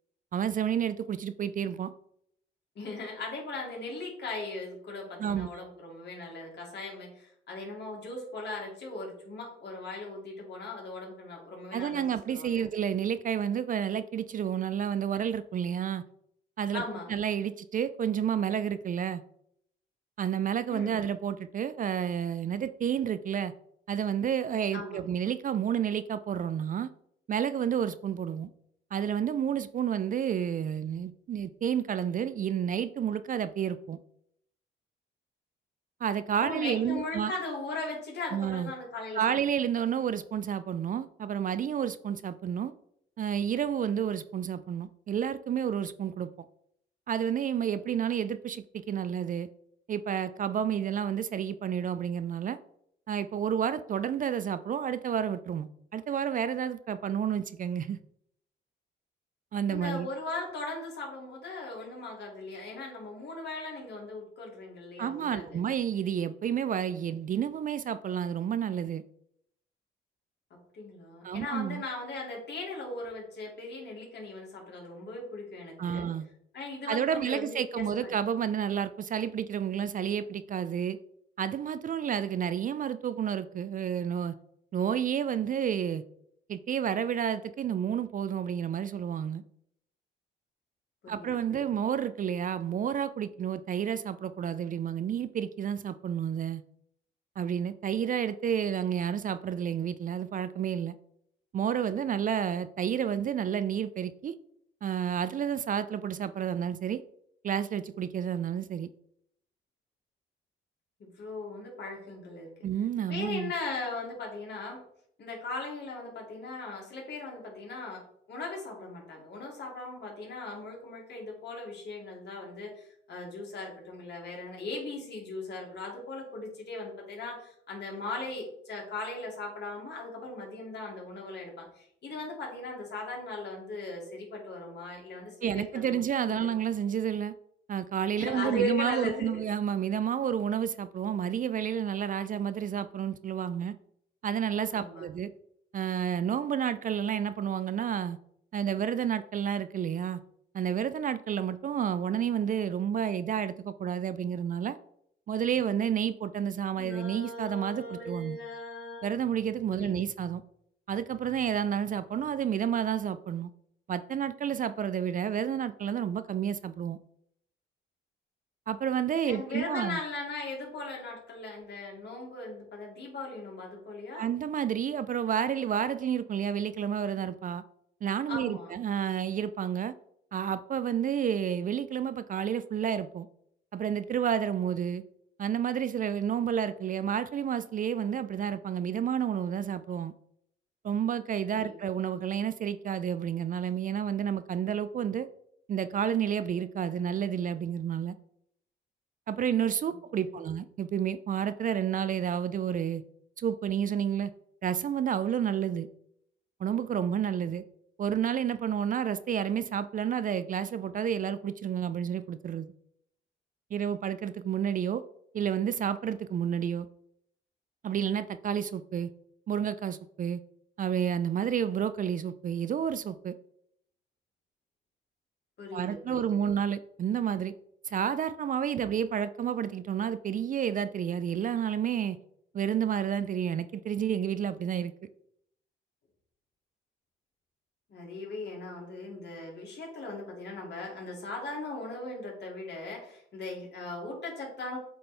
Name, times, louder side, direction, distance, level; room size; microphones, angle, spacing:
voice 1, 0.3-1.9 5.2-5.5 11.7-16.0 16.6-16.8 17.1-19.2 20.2-23.5 23.9-26.9 27.3-28.5 28.9-34.0 36.0-37.3 38.3-38.7 39.1-42.7 43.2-46.3 47.1-49.5 49.9-52.6 53.1-58.0 59.5-60.1 65.0-69.0 71.2-71.8 75.8-76.3 76.9-81.0 81.4-84.3 84.7-86.0 86.5-89.4 91.1-96.6 97.4-100.9 101.5-104.4 104.8-107.0 107.4-108.9 112.6-113.5 135.4-137.3 137.7-143.8 144.2-145.3 145.7-148.2 148.5-150.2 150.5-154.8 155.3-158.4 159.0-160.4 160.9-163.5 163.9-167.0 168.7-170.0 174.2-177.6 178.0-179.9 180.3-183.3 183.7-185.0 185.4-190.1 190.8-195.3 195.7-198.1 199.3-203.0 203.4-204.3 204.6-205.9 206.6-207.6 208.0-212.7 213.7-215.0 215.3-216.9 217.8-219.1 219.5-220.4 220.8-223.3 225.7-227.5 227.9-232.2 232.5-234.9, right 9 dB, 45° right, 0.4 m, -30 dB
voice 2, 2.8-12.6 16.7-17.1 20.7-21.0 24.7-25.0 36.4-39.3 59.7-65.6 70.5-76.1 76.5-78.1 91.0-91.7 111.0-112.5 113.1-114.8 115.2-118.0 118.3-136.5 138.2-139.4 144.7-145.1 159.7-159.9 169.3-174.2 178.3-178.7 191.5-191.7 200.2-200.4 225.6-226.4 237.9-244.8, left 2 dB, 60° left, 2.4 m, -38 dB
sound 1, 156.8-159.1, left 1 dB, 80° left, 2.4 m, -41 dB
7.7 x 3.4 x 4.2 m
cardioid pair, 90°, 20 cm